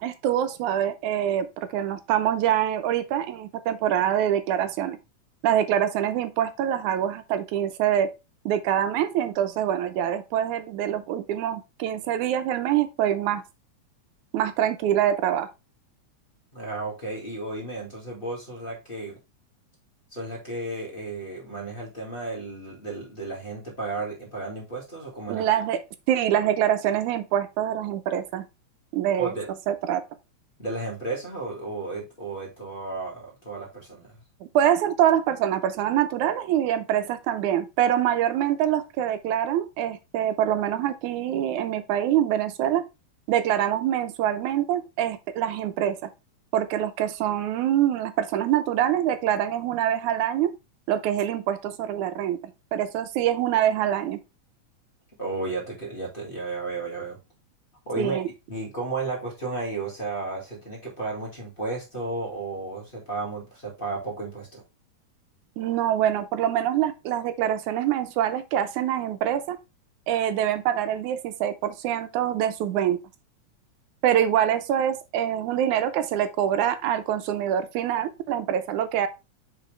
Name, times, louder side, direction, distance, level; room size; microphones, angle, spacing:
voice 1, 0.0-5.0 5.4-8.1 8.5-13.4 14.3-15.5 25.3-25.8 26.1-28.4 28.9-29.3 29.7-30.0 34.5-42.8 43.3-46.1 46.5-50.5 50.9-52.4 52.7-54.2 58.0-58.3 65.6-69.6 70.1-73.0 74.0-79.1, right 10 dB, 90° right, 2.3 m, -25 dB
voice 2, 16.5-19.2 20.1-25.4 29.2-29.5 30.6-34.2 55.2-57.2 57.9-58.2 58.5-64.6, right 3 dB, 20° left, 2.0 m, -33 dB
8.7 x 5.0 x 3.3 m
omnidirectional pair, 3.3 m